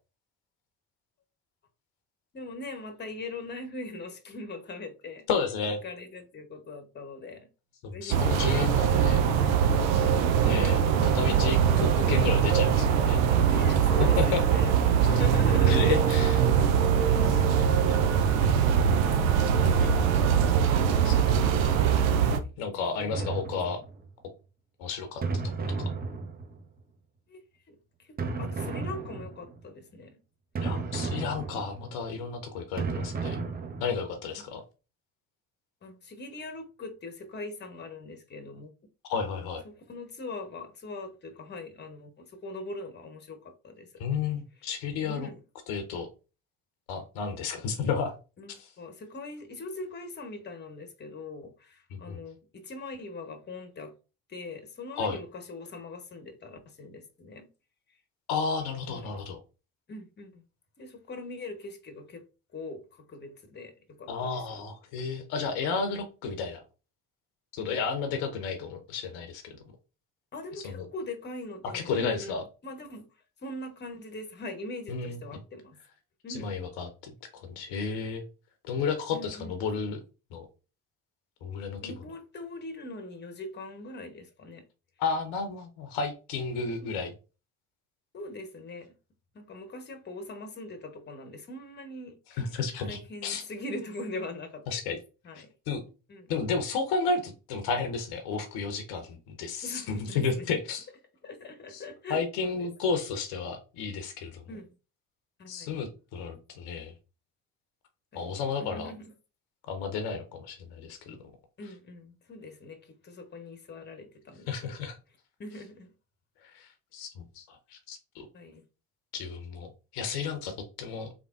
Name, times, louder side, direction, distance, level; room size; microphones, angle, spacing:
voice 1, 2.3-5.3 5.8-7.5 7.9-9.7 10.0-10.3 11.7-11.9 13.4-14.8 15.0-15.8 17.1-17.6 21.0-21.2 22.2-22.5 22.8-23.4 27.3-27.4 27.7-30.2 35.8-38.7 39.6-43.9 45.0-45.4 48.4-53.9 54.3-57.5 58.9-59.1 59.9-60.4 60.8-62.2 62.5-64.6 70.3-73.1 73.4-75.8 76.2-76.5 79.1-79.6 81.8-84.6 86.8-86.9 88.1-88.9 89.3-92.4 92.8-95.0 95.2-95.5 96.1-96.3 99.6-100.5 101.2-102.7 104.5-104.7 105.4-105.8 108.1-109.1 111.6-114.8 115.4-115.9 118.3-118.6, left 2 dB, 25° left, 0.9 m, -41 dB
voice 2, 5.3-5.8 7.8-9.2 10.4-13.2 14.2-14.4 15.7-16.5 17.6-18.0 19.4-19.5 19.8-19.9 20.1-20.6 20.9-21.1 22.6-23.8 24.8-25.5 30.6-33.4 33.8-34.6 39.1-39.6 44.0-45.3 45.7-46.1 46.9-48.1 48.5-48.7 52.1-52.2 55.0-55.2 58.3-59.4 64.1-66.6 67.5-69.5 70.6-70.9 71.7-72.4 74.9-75.2 76.3-77.1 77.4-78.2 78.7-80.0 80.3-80.5 81.4-81.9 85.0-87.1 92.3-93.4 94.7-95.0 95.3-95.8 96.3-100.9 101.7-101.8 102.1-104.4 105.5-106.9 108.1-108.9 109.7-111.2 114.5-114.9 116.5-118.3 119.1-121.1, left 5 dB, 60° left, 0.8 m, -32 dB
sound 1, 8.1-22.4, right 7 dB, 70° right, 0.6 m, -22 dB
sound 2, 23.1-24.1 25.2-26.8 28.2-29.6 30.6-32.0 32.8-34.2, right 4 dB, 20° right, 0.6 m, -33 dB
3.7 x 3.4 x 2.4 m
figure-of-eight pair, 55°, 42 cm